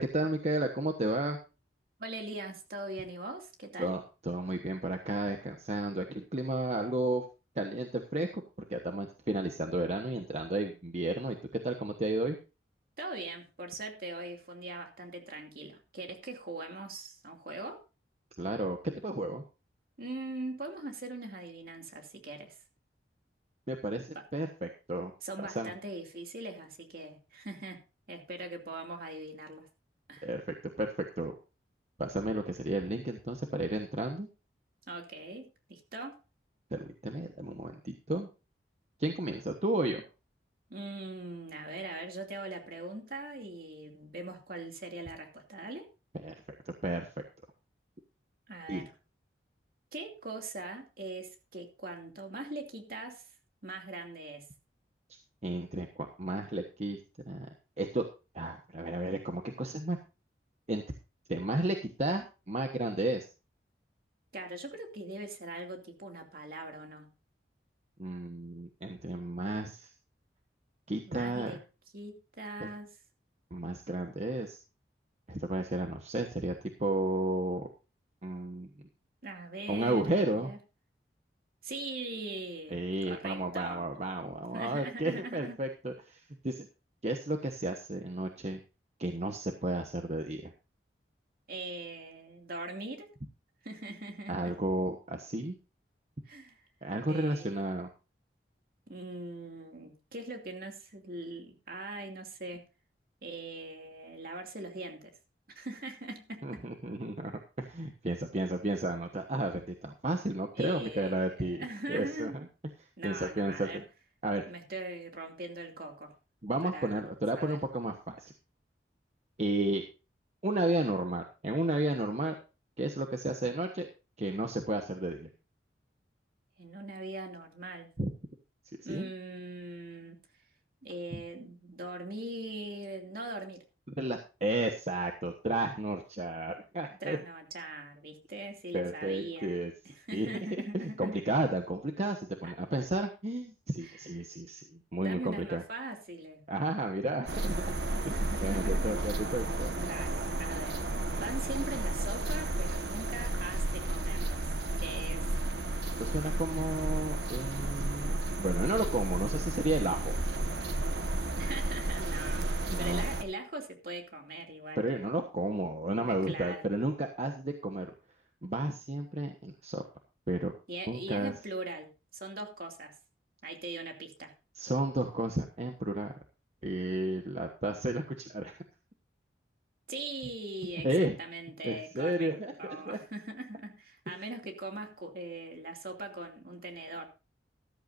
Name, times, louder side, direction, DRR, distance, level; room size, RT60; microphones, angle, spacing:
voice 1, 0.0-1.4 3.8-7.2 7.5-8.4 8.7-12.4 18.4-19.4 23.7-25.1 25.5-25.7 30.2-30.4 30.8-31.3 32.0-34.3 36.7-38.3 39.0-40.0 46.2-46.3 46.8-47.1 48.7-48.9 55.4-57.0 57.3-57.5 57.8-58.0 58.3-60.0 60.7-60.8 61.3-63.3 68.0-69.9 70.9-71.5 72.6-72.7 73.5-74.6 75.3-77.7 78.2-78.7 79.7-80.5 82.7-86.7 87.0-88.6 89.0-90.5 94.3-95.5 96.8-97.9 106.4-112.5 113.0-113.7 114.2-114.4 116.4-118.3 119.4-119.8 120.4-122.3 122.8-123.9 124.2-125.3 128.0-128.1 128.8-129.1 134.0-137.2 138.7-139.7 140.1-140.6 141.0-145.6 146.5-147.8 148.4-149.7 156.0-160.1 162.7-163.1 164.8-167.9 168.4-169.8 170.3-170.5 170.9-171.3 174.6-176.1 176.6-178.6 180.8-181.2 181.6-183.0, right 1 dB, 40° right, 5 dB, 1.2 m, -33 dB
voice 2, 2.0-3.9 13.0-17.8 20.0-22.6 23.9-24.2 25.2-27.8 28.1-29.7 30.1-30.3 34.9-36.2 40.7-45.9 48.5-48.9 49.9-53.2 53.6-54.5 64.3-67.1 71.1-71.6 71.9-72.9 79.2-80.6 81.6-82.8 83.1-83.9 84.5-85.6 91.5-93.1 93.6-94.6 96.3-96.6 97.1-97.7 98.9-102.6 103.2-105.1 105.5-106.6 110.5-112.4 113.0-113.8 114.5-116.1 116.6-117.0 117.4-117.6 126.6-127.9 128.8-130.2 130.8-133.6 137.0-139.6 139.8-141.2 142.4-142.5 143.8-144.1 145.0-146.4 147.9-149.2 149.7-150.8 151.1-155.2 161.4-164.8 166.0-166.6 170.7-172.9 173.4-174.3 179.9-182.3 182.6-187.1, right 2 dB, 55° right, 3 dB, 2.6 m, -41 dB
sound 1, 147.3-163.2, right 1 dB, 70° right, 1.5 m, -32 dB
13.5 x 13.5 x 2.6 m, 0.30 s
head